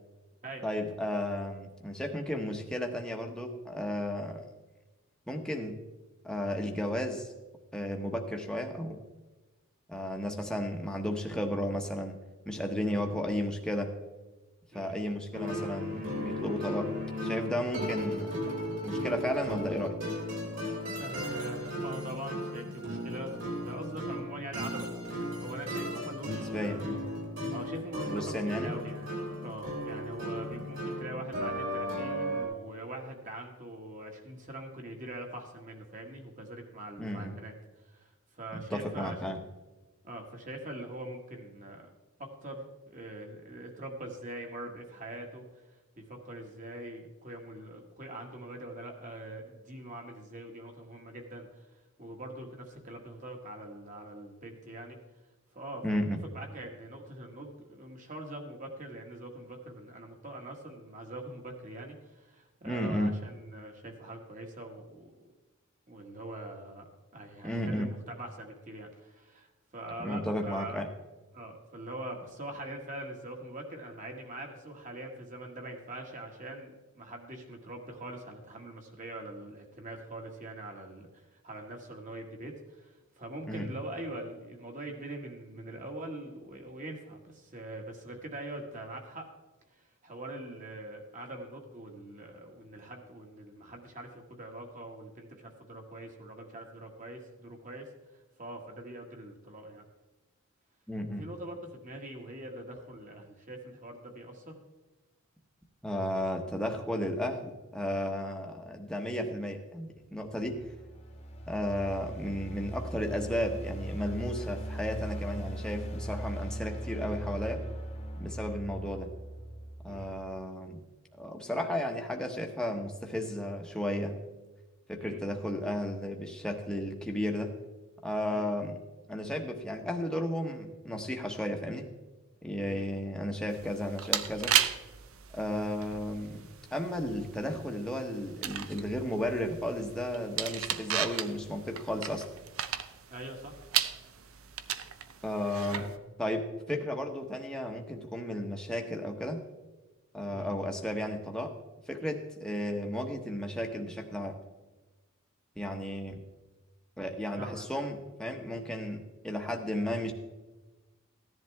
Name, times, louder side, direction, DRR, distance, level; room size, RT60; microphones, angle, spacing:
voice 1, 0.6-4.5 5.3-5.8 6.2-7.3 7.7-9.0 9.9-12.2 12.4-13.9 14.7-16.9 17.2-18.4 18.8-20.0 26.3-27.0 28.1-28.7 37.0-37.4 38.5-39.4 55.8-56.2 62.6-63.1 67.4-67.9 70.0-70.9 83.5-83.7 100.9-101.3 105.8-110.6 111.5-117.6 118.2-119.1 119.8-120.8 121.2-124.2 124.9-127.5 128.0-128.8 129.1-131.8 132.4-134.6 135.3-142.3 145.2-145.8 146.2-149.4 150.1-151.5 151.9-154.4 155.6-156.2 157.0-160.1, left 1 dB, 5° left, 2 dB, 1.1 m, -34 dB
sound 1, 15.3-32.5, equal, 55° right, 4.3 m, -35 dB
voice 2, 21.0-26.9 27.5-37.5 37.8-39.3 40.0-41.8 42.2-45.4 46.0-51.6 52.0-55.0 55.5-56.1 56.3-65.1 65.9-66.8 67.1-70.8 71.3-89.3 90.0-97.9 98.4-99.8 101.2-104.6 108.1-108.3 110.5-110.6 118.4-118.6 119.9-120.1 125.0-125.2 128.3-128.5 132.6-132.9 135.4-135.6 143.1-143.5 145.6-146.0 146.7-146.8 150.3-150.5 156.9-157.8, right 1 dB, 35° right, 2 dB, 1.8 m, -43 dB
sound 2, 110.3-120.4, right 1 dB, 30° left, 1.2 m, -39 dB
sound 3, 133.5-146.0, right 10 dB, 75° right, 0.7 m, -35 dB
15.5 x 10.5 x 3.5 m, 1.2 s
head